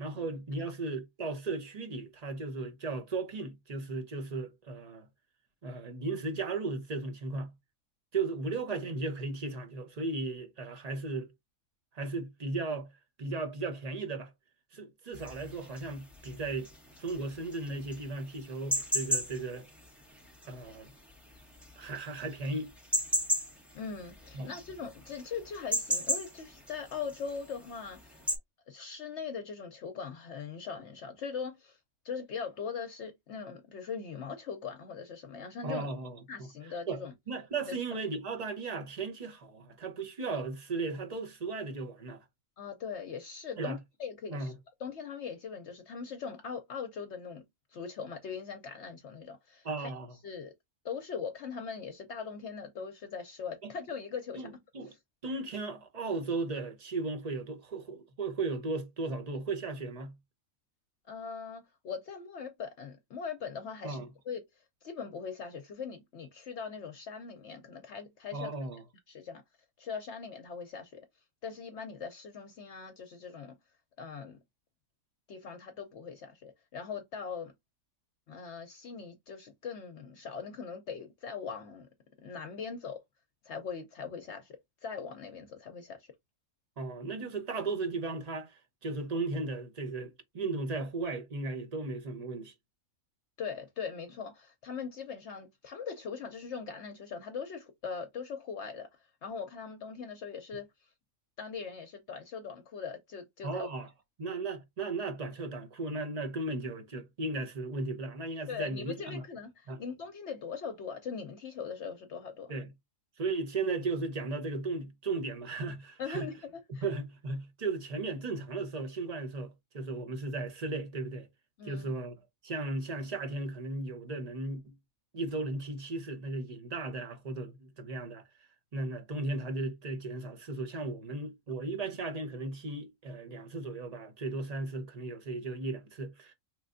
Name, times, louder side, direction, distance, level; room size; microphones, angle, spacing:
voice 1, 0.0-5.1 5.6-7.5 8.1-11.3 11.9-12.9 13.2-14.3 14.7-16.7 17.0-19.7 20.4-20.9 21.8-22.7 24.3-24.5 35.6-36.5 36.9-42.2 43.6-43.8 44.3-44.5 49.6-50.1 53.6-53.7 54.4-54.9 55.2-60.1 63.8-64.1 68.3-68.8 86.8-92.5 103.4-103.9 104.2-109.2 109.7-109.8 112.5-112.7 113.2-116.3 116.7-121.3 121.6-122.1 122.4-124.7 125.1-128.2 128.7-136.3, right 3 dB, 35° right, 0.8 m, -36 dB
sound 1, 15.1-28.4, equal, ahead, 1.6 m, -35 dB
voice 2, 23.7-28.2 28.7-31.8 32.0-35.9 36.3-37.1 37.7-38.0 42.6-44.5 44.8-47.4 47.7-49.9 50.2-50.5 50.8-54.5 54.8-55.0 61.1-68.5 69.1-69.4 69.8-71.0 71.4-73.5 74.0-74.4 75.3-77.5 78.3-81.9 82.2-83.0 83.4-86.1 93.4-100.9 101.4-103.7 108.5-112.5 116.0-116.9 121.6-121.9, left 6 dB, 65° left, 0.9 m, -41 dB
4.7 x 3.2 x 2.5 m
omnidirectional pair, 1.4 m